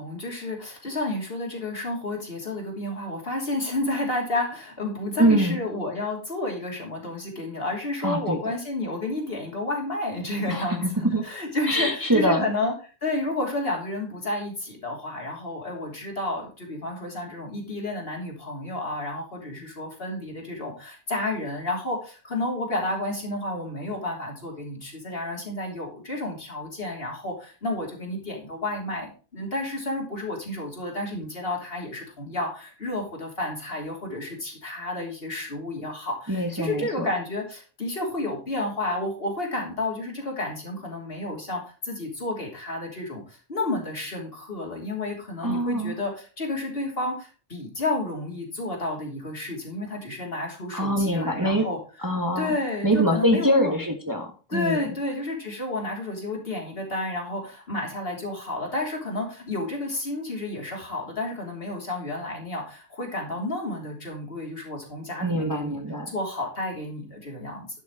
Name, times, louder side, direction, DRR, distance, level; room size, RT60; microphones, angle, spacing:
voice 1, 0.0-12.7 13.0-51.8 52.3-53.7 54.5-65.8 66.1-67.7, left 2 dB, 50° left, 0 dB, 3.3 m, -31 dB
voice 2, 5.2-5.6 8.0-8.4 10.5-11.2 11.7-12.5 36.3-37.1 45.4-45.9 50.7-51.7 52.0-52.6 52.8-54.9 65.2-66.1, right 1 dB, 15° right, 3 dB, 1.3 m, -24 dB
11.0 x 6.3 x 4.7 m, 0.36 s
omnidirectional pair, 1.2 m